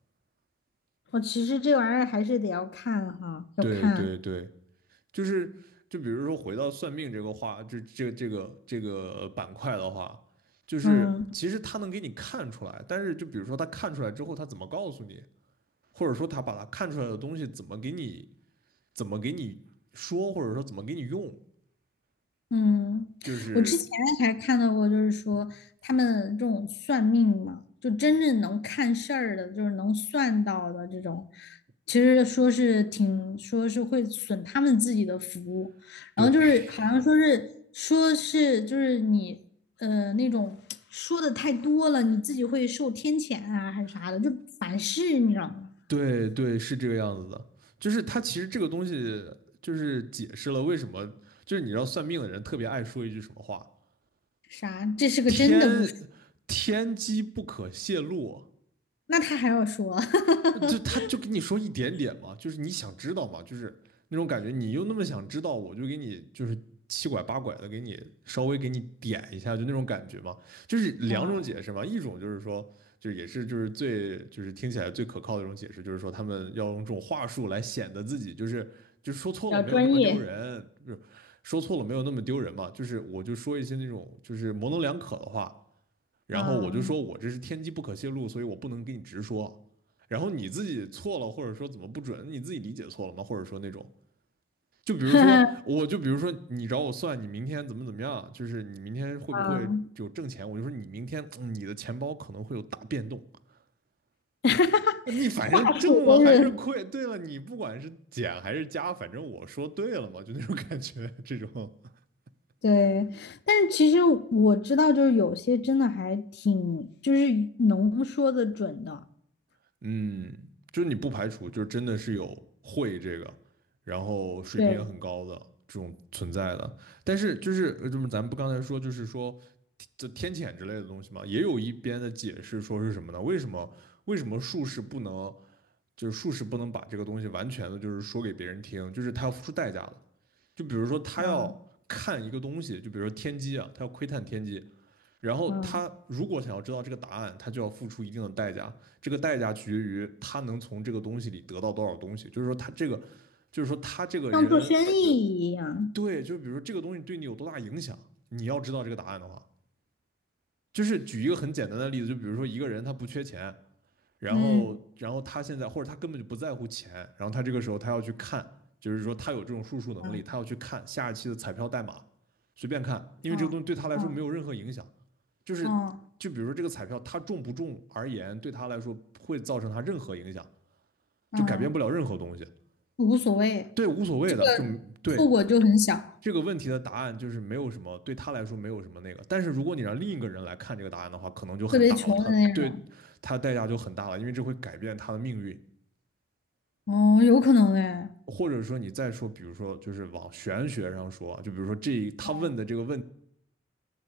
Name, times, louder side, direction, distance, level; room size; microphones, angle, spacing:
voice 1, 1.1-4.1 10.8-11.2 22.5-25.6 25.8-31.5 31.9-37.5 37.8-39.4 39.8-40.6 40.9-45.7 54.5-55.9 59.1-61.1 71.1-71.3 79.5-80.2 86.3-86.9 95.1-95.5 99.3-99.9 104.4-105.0 105.5-106.5 112.6-119.0 124.6-124.9 141.2-141.5 145.5-145.8 154.3-156.0 164.3-164.7 170.0-170.2 173.3-173.5 174.0-174.1 175.6-175.9 181.3-181.7 183.0-183.7 184.4-184.6 185.2-186.1 191.7-192.7 196.9-198.1 202.3-202.5, left 4 dB, 65° left, 0.5 m, -24 dB
voice 2, 3.6-4.5 5.1-5.5 5.9-10.2 10.7-15.2 15.9-18.3 19.0-19.6 19.9-21.4 23.2-23.8 36.2-36.6 43.9-44.0 45.9-47.4 47.8-49.4 49.6-53.6 55.3-55.9 56.5-58.4 60.5-63.7 64.1-66.6 66.9-72.6 73.0-85.5 86.3-89.6 90.1-93.9 94.9-95.4 95.7-103.2 105.1-111.7 119.8-123.4 123.9-125.4 125.7-129.4 130.0-135.3 136.0-139.9 140.6-141.5 141.9-144.6 145.2-148.7 149.0-153.1 153.5-154.7 155.9-158.0 158.3-159.4 160.7-163.5 164.2-168.5 168.8-172.0 172.6-174.9 175.5-175.7 176.2-180.4 181.4-182.5 183.8-184.8 185.0-185.2 186.3-195.6 198.3-203.0, right 3 dB, 55° right, 0.5 m, -32 dB
11.0 x 7.4 x 8.2 m
head